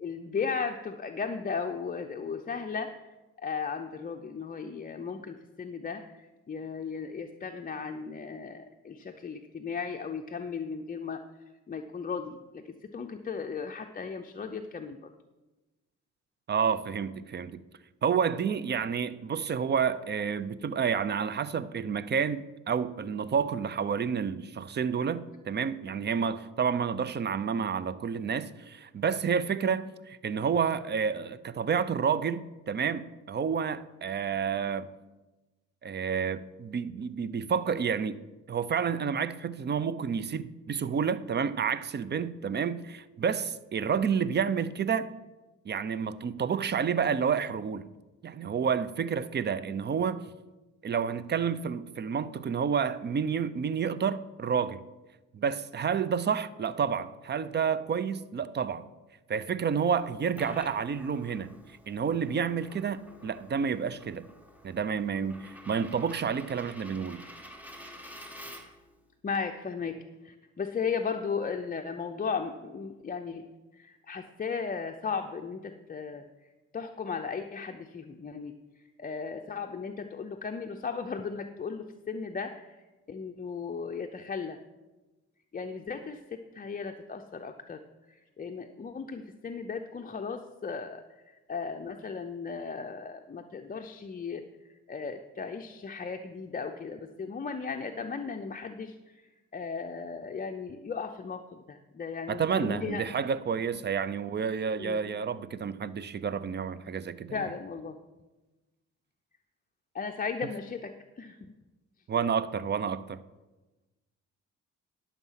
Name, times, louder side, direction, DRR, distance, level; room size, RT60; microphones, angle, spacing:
voice 1, 0.0-3.0 3.4-11.2 11.7-15.1 69.2-73.4 73.7-76.3 76.7-82.8 83.1-84.6 85.5-87.8 88.1-103.0 104.8-105.1 107.3-108.0 109.9-111.5, left 5 dB, 30° left, 4 dB, 0.6 m, -36 dB
voice 2, 16.5-17.6 18.0-34.9 35.8-38.2 38.5-45.1 45.7-47.9 48.2-50.2 50.8-54.8 55.3-58.9 59.3-61.5 61.9-64.3 64.6-67.2 102.3-107.4 112.1-113.2, right 6 dB, 35° right, 16 dB, 0.6 m, -30 dB
Coin (dropping), 60.0-68.9, equal, 5° right, 1.5 m, -49 dB
10.5 x 7.1 x 5.7 m, 1.1 s
cardioid pair, 90°, 30 cm